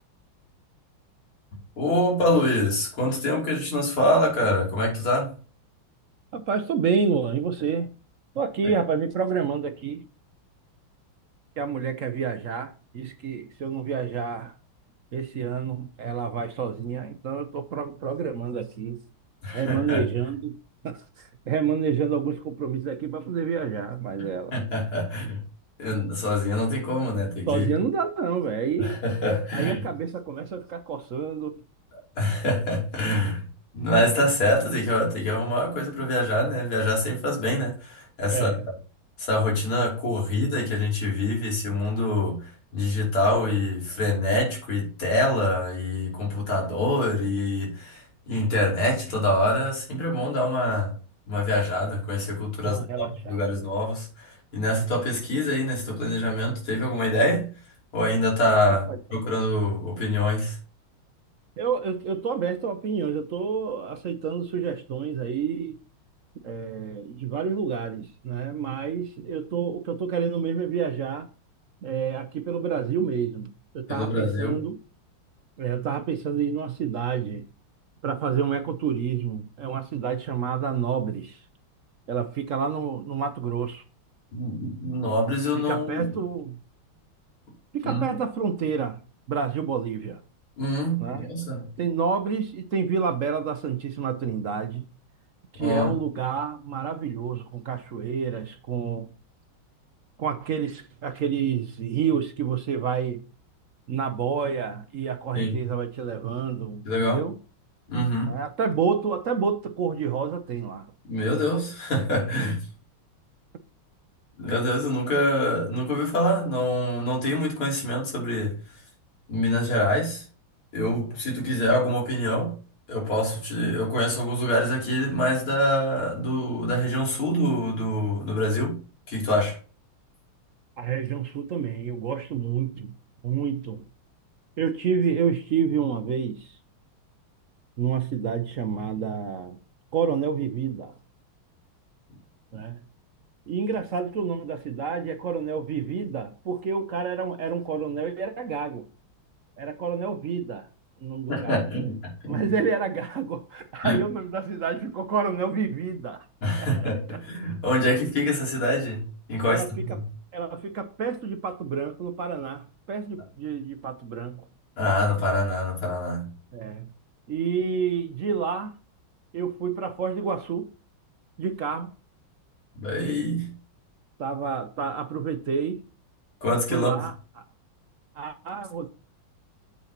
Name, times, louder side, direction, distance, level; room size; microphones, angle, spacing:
voice 1, 1.8-5.3 8.6-8.7 19.4-20.0 24.5-25.4 25.8-27.7 28.8-29.8 32.2-33.4 33.7-38.5 39.2-50.9 51.3-57.5 57.9-60.6 73.9-74.6 84.3-86.1 87.8-88.1 90.6-91.7 95.6-96.0 105.3-105.6 106.9-107.2 107.9-108.4 111.1-112.6 114.4-118.6 119.3-120.2 120.7-122.5 122.9-128.8 129.1-129.6 151.3-152.5 153.8-154.0 156.4-160.0 164.8-166.3 172.8-173.5 176.4-177.1, left 1 dB, 85° left, 4.1 m, -25 dB
voice 2, 6.3-7.9 8.3-10.0 11.6-14.5 15.1-19.0 19.5-20.6 20.8-24.5 25.8-25.9 27.5-29.0 29.5-31.5 38.3-38.7 52.6-53.6 58.9-59.0 61.6-65.8 66.4-71.3 71.8-74.8 75.6-77.4 78.0-81.4 82.1-83.8 85.5-86.6 87.7-89.0 89.3-90.2 91.0-91.3 91.8-94.9 95.5-99.1 100.2-103.2 103.9-107.3 108.3-110.9 130.8-132.9 133.2-133.8 134.6-136.6 137.8-139.6 139.9-140.9 142.5-142.8 143.5-148.8 149.6-150.7 151.0-151.7 152.3-156.2 156.6-156.9 159.5-160.0 160.3-164.4 166.5-166.9 167.3-168.8 169.3-170.7 171.4-171.9 174.2-175.8 176.7-177.4 178.1-178.9, right 7 dB, 65° right, 0.7 m, -28 dB
8.5 x 7.8 x 2.9 m
omnidirectional pair, 2.3 m